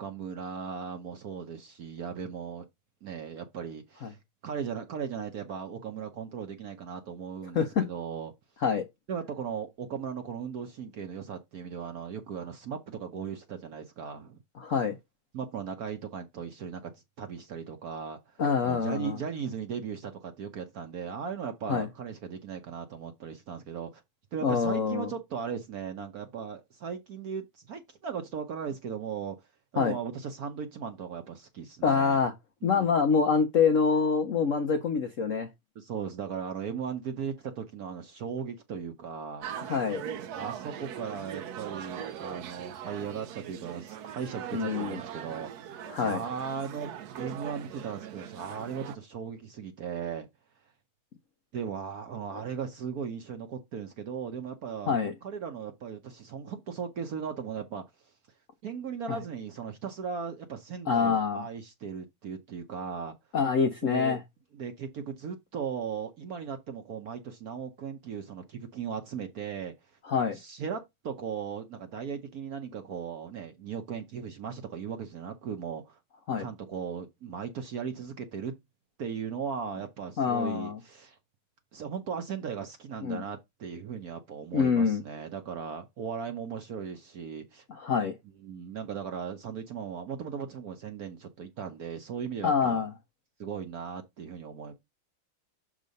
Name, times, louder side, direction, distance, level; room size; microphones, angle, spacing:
voice 1, 0.0-2.6 3.0-4.2 4.4-8.3 9.1-14.4 15.3-16.8 17.2-18.2 18.6-24.0 24.3-29.4 29.7-32.2 32.6-32.9 35.8-39.5 40.4-45.5 46.0-46.9 47.2-50.3 51.5-57.8 58.6-63.1 63.8-64.2 64.5-69.7 70.3-76.0 76.4-78.5 79.0-81.2 81.7-87.6 88.4-92.8 93.4-94.7, right 7 dB, 60° right, 1.0 m, -37 dB
voice 2, 7.5-7.9 8.6-8.8 14.6-15.0 18.4-19.2 21.7-21.9 24.4-25.1 29.8-30.0 31.8-32.3 32.6-35.5 39.6-40.1 44.5-45.0 45.9-46.2 54.9-55.1 59.1-59.2 60.9-61.5 63.3-64.2 70.0-70.4 76.3-76.5 80.2-80.8 83.0-83.2 84.5-85.0 87.7-88.1 92.4-92.9, left 6 dB, 85° left, 0.6 m, -26 dB
sound 1, 39.4-49.0, right 9 dB, 90° right, 0.8 m, -40 dB
6.6 x 3.7 x 5.2 m
omnidirectional pair, 2.4 m